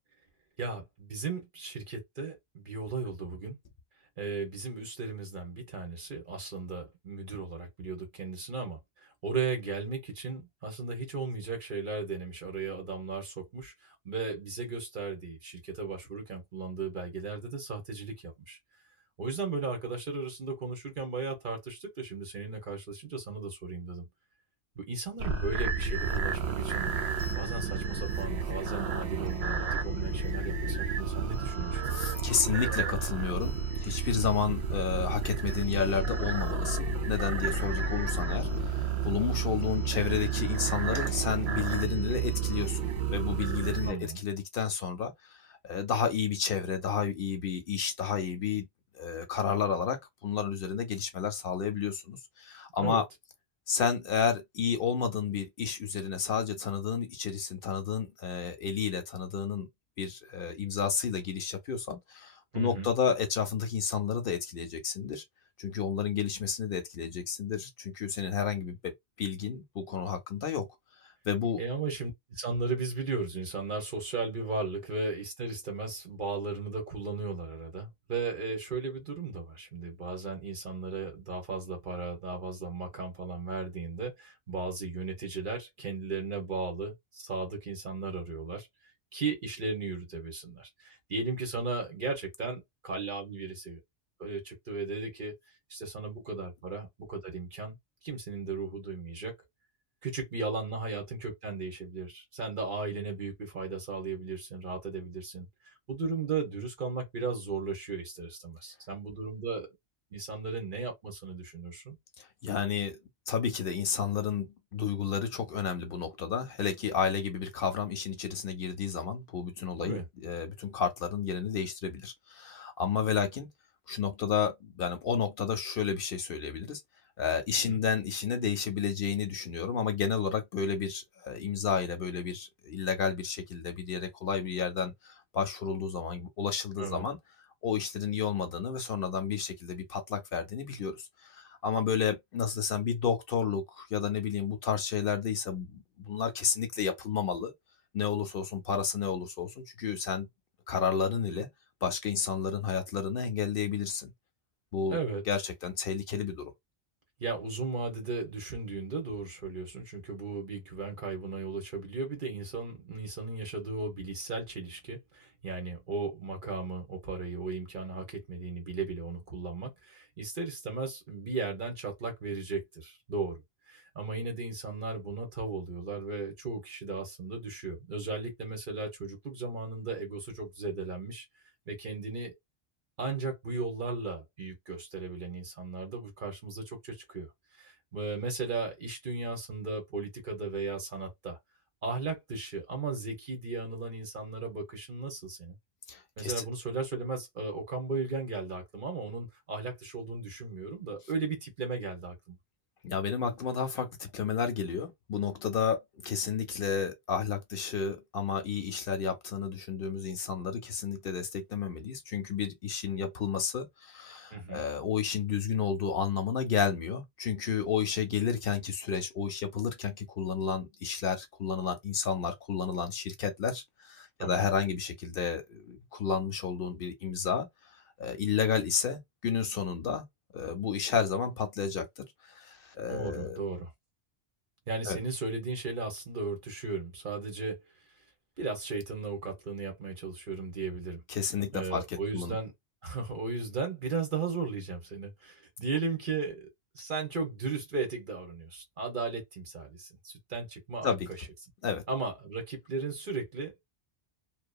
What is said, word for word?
Ya, bizim şirkette bir olay oldu bugün. Eee, bizim üstlerimizden bir tanesi aslında müdür olarak biliyorduk kendisini ama oraya gelmek için aslında hiç olmayacak şeyler denemiş, araya adamlar sokmuş ve bize gösterdiği, şirkete başvururken kullandığı belgelerde de sahtecilik yapmış. O yüzden böyle arkadaşlar arasında konuşurken bayağı tartıştık da şimdi seninle karşılaşınca sana da sorayım dedim. Bu insanların böyle bir şeylere ulaşmak için bazen saçma sapan, bazen adil olmayan, etik olmayan şeyler yapması hakkında sen ne düşünüyorsun? Kesinlikle katılmıyorum. Hiçbir zaman, eee, hak etmediğin yerlerde olmamalısın. Neden diye soracak olursan eğer, bulunmuş olduğun çevredeki insanları sen bilgilerinle etkiliyorsun ve bu bilgilerinle Tamam. etkiledikten sonra, eee, daha iyi bir çevre, daha iyi bir iş, daha iyi bir, eee, kararlar alarak bunların üzerinde gelişmeler sağlayabiliyorsunuz. Ama Evet. sen eğer iyi olmadığın bir iş üzerine sadece tanıdığın içerisin, tanıdığın, eee, eliyle, tanıdığının bir, eee, imzasıyla giriş yapıyorsan Hı bu hı. noktada etrafındaki insanları da etkileyeceksindir. Çünkü onların gelişmesini de etkileyeceksindir. Çünkü senin herhangi bir be bilgin bu konu hakkında yok ve bu. E, ama şimdi insanları biz biliyoruz. İnsanlar sosyal bir varlık ve ister istemez bağlarını da kullanıyorlar arada ve, eee, şöyle bir durum da var şimdi bazen insanlara daha fazla para, daha fazla makam falan verdiğinde bazı yöneticiler kendilerine bağlı, sadık insanlar arıyorlar ki işlerini yürütebilsinler. Diyelim ki sana gerçekten kallavi birisi, eee, çıktı ve dedi ki, işte, sana bu kadar para, bu kadar imkân, kimsenin de ruhu duymayacak. Küçük bir yalanla hayatın kökten değişebilir. Sen de ailene büyük bir fayda sağlayabilirsin, rahat edebilirsin. Bu durumda dürüst kalmak biraz zorlaşıyor ister istemez. Sen bu durumda insanların ne yapmasını düşünürsün? Yani, tabii ki de insanların duyguları çok önemli bu noktada. Hele ki aile gibi bir kavram işin içerisine girdiği zaman bu bütün olayı, Tabii. eee, bütün kartların yerini değiştirebilir. Amma ve lakin şu noktada, yani, o noktada şöyle bir şey söyleyebiliriz. Eee, Hı. işinden işine değişebileceğini düşünüyorum ama genel olarak böyle bir, eee, imza ile, böyle bir illegal bir şekilde bir yere, kolay bir yerden başvurulduğu zaman, ulaşıldığı Evet. zaman o işlerin iyi olmadığını ve sonradan bir şekilde bir patlak verdiğini biliyoruz. Ama böyle, nasıl desem, bir doktorluk ya da ne bileyim bu tarz şeylerdeyse bunlar kesinlikle yapılmamalı. Ne olursa olsun, parası ne olursa olsun. Çünkü sen kararların ile başka insanların hayatlarını engelleyebilirsin. Bu Evet. gerçekten tehlikeli bir durum. Ya, uzun vadede düşündüğünde doğru söylüyorsun. Çünkü bu bir güven kaybına yol açabiliyor. Bir de insan insanın yaşadığı o bilişsel çelişki, yani o makamı, o parayı, o imkânı hak etmediğini bile bile onu kullanmak ister istemez bir yerden çatlak verecektir. Doğru. Ama yine de insanlar buna tav oluyorlar ve çoğu kişi de aslında düşüyor. Özellikle mesela çocukluk zamanında egosu çok zedelenmiş ve kendini ancak bu yollarla büyük gösterebilen insanlarda bu karşımıza çokça çıkıyor. Eee, mesela iş dünyasında, politikada veya sanatta ahlak dışı ama zeki diye anılan insanlara bakışın nasıl senin? Mesela Kesin bunu söyler söylemez, eee, Okan Bayülgen geldi aklıma ama onun ahlak dışı olduğunu düşünmüyorum da öyle bir tipleme geldi aklıma. Ya, benim aklıma daha farklı tiplemeler geliyor. Bu noktada kesinlikle ahlak dışı ama iyi işler yaptığını düşündüğümüz insanları kesinlikle desteklememeliyiz. Çünkü bir işin yapılması, Hı hı. eee, o işin düzgün olduğu anlamına gelmiyor. Çünkü o işe gelirkenki süreç, o iş yapılırkenki kullanılan işler, kullanılan insanlar, kullanılan şirketler ya da Tamam. herhangi bir şekilde, eee, kullanmış olduğun bir imza, eee, illegal ise günün sonunda, eee, bu iş her zaman patlayacaktır. Doğru, Eee, doğru. Yani evet, senin söylediğin şeyle aslında örtüşüyorum. Sadece biraz şeytanın avukatlığını yapmaya çalışıyorum diyebilirim. kesinlikle Eee, fark o ettim bunu. yüzden o yüzden biraz daha zorlayacağım seni. Diyelim ki sen çok dürüst ve etik davranıyorsun. Adalet timsalisin. Sütten çıkma ak Tabii ki. kaşıksın. Evet. Ama rakiplerin sürekli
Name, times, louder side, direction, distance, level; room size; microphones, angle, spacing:
voice 1, 0.6-3.6 4.2-18.6 19.2-24.1 24.8-27.0 27.3-31.8 43.8-44.2 52.8-53.0 62.5-62.9 71.6-88.7 89.1-93.8 94.2-95.3 95.7-97.8 98.0-99.3 100.0-109.7 110.1-112.0 119.8-120.0 127.6-127.8 136.8-137.0 154.9-155.2 157.2-181.2 181.7-182.3 183.0-187.3 187.6-191.4 191.8-195.6 196.2-202.4 214.3-214.6 224.2-224.5 232.9-233.7 234.7-237.6 238.4-241.0 241.5-242.5 242.8-246.5 246.7-251.3 251.9-253.6, right 4 dB, 50° right, 1.0 m, -36 dB
sound 1, 25.2-43.9, right 5 dB, 75° right, 0.8 m, -31 dB
voice 2, 31.9-48.7 48.9-53.1 53.7-59.7 60.0-65.2 65.6-68.9 69.2-70.7 71.0-71.6 112.2-113.0 113.3-123.5 123.9-126.8 127.2-137.2 137.6-147.5 147.9-150.3 150.7-151.5 151.8-154.1 154.7-155.0 155.3-156.5 195.9-196.4 202.8-227.5 228.0-230.1 230.3-233.4 234.9-235.0 241.1-242.3 250.8-251.1 251.6-251.8, left 7 dB, 65° left, 0.7 m, -31 dB
2.7 x 2.1 x 2.3 m
omnidirectional pair, 1.1 m